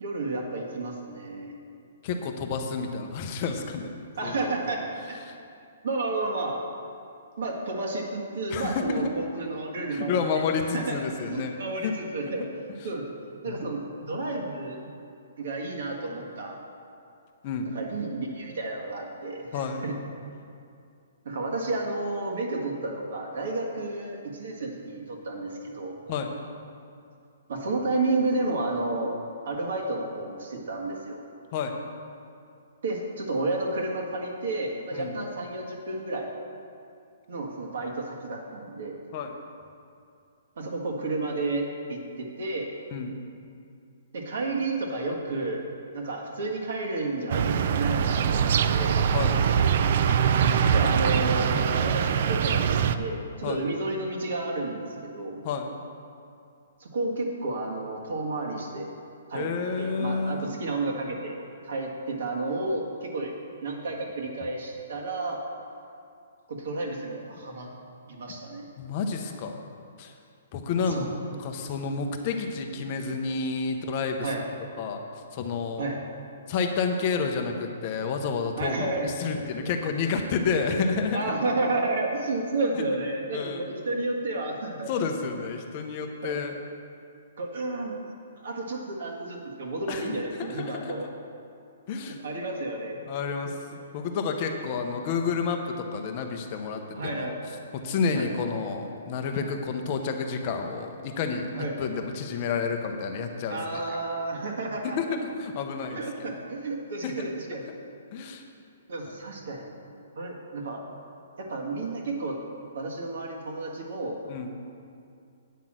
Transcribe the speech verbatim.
夜やっぱ行きますね。結構飛ばすみたいな感じなんですかね。まあまあまあまあ、まあ飛ばしつつ、まあ、その交通のルールを守りつつですよね。守りつつね。そう。なんかそのドライブがいいなと思った、うん、なんかリビューみたいなのがあって、はい、なんか私あの免許取ったのが大学いちねん生の時に取ったんですけど、はい、まあ、そのタイミングでもあのアルバイトをしてたんですよ。はい。で、ちょっと親の車借りて、まあ、若干さんじゅう、よんじゅっぷんぐらいのそのバイト先だったので、はい、まあ、そここう車で行ってて、うん、で帰りとかよくなんか普通に帰るんじゃないですか、ちょっと海沿いの道があるんですけど、はい、そこを結構あの遠回りして帰って、まあ、あと好きな音楽かけて帰ってたのを結構何回か繰り返したら、こうドライブするのがハマりましたね。マジっすか。僕なんかその目的地決めずにドライブするとか、はい、その、はい、最短経路じゃなくてわざわざ遠回りするっていうの結構苦手でそうですよね、うん、人によってはそうですよね、人によってこう、うん、あとちょっとあとちょっと戻らないんじゃないですかありますよね。あります。僕とか結構あの Google マップとかでナビしてもらってて、はい、もう常にこのなるべくこの到着時間をいかにいっぷんでも縮められるかみたいなのやっちゃうんですけど危ないですけど確かに確かに確かにこれなんかやっぱみんな結構私の周りの友達も、うん、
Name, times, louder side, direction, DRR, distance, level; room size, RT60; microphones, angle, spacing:
voice 1, 0.0-1.6 4.2-5.2 5.8-6.6 7.4-10.2 10.7-11.0 11.3-12.4 12.8-13.1 13.4-14.8 15.4-16.6 17.7-20.0 21.2-26.0 27.5-29.1 29.5-31.2 32.8-36.3 37.3-39.0 40.6-41.6 41.9-42.7 44.1-45.6 45.9-48.9 50.6-55.4 56.8-58.9 59.3-59.5 59.8-61.4 61.6-63.3 63.6-65.4 66.5-67.7 68.1-68.7 70.8-71.1 74.2-74.4 75.8-76.0 78.6-79.1 79.5-79.7 81.1-84.9 86.2-86.4 87.4-88.1 88.4-91.1 92.1-93.0 96.9-97.4 98.2-98.3 101.5-101.8 103.5-105.0 105.9-107.6 108.9-109.8 110.1-110.8 111.4-112.4 112.7-114.2, right 2 dB, 55° right, 0 dB, 1.6 m, -31 dB
voice 2, 2.0-3.9 4.2-4.8 5.2-5.3 8.5-9.0 9.9-11.5 11.8-11.9 12.3-12.4 13.4-13.6 17.4-17.7 19.5-19.9 26.1-26.3 31.5-31.7 34.9-35.1 39.1-39.4 42.9-43.2 49.1-49.5 53.4-53.6 55.4-55.7 59.3-60.5 68.8-69.5 70.0-70.1 70.5-71.0 71.4-74.3 74.8-75.0 75.3-75.9 76.5-81.3 82.8-82.9 83.3-83.7 84.9-86.6 89.9-91.0 91.9-92.2 93.1-93.6 93.9-97.3 97.8-103.6 104.8-106.0 107.0-107.3 108.1-108.4 114.3-114.5, left 5 dB, 25° left, 4 dB, 0.7 m, -30 dB
sound 1, 47.3-53.0, right 7 dB, 40° right, 0.3 m, -23 dB
9.2 x 6.0 x 7.5 m, 2.5 s
hypercardioid pair, 180°, 0 cm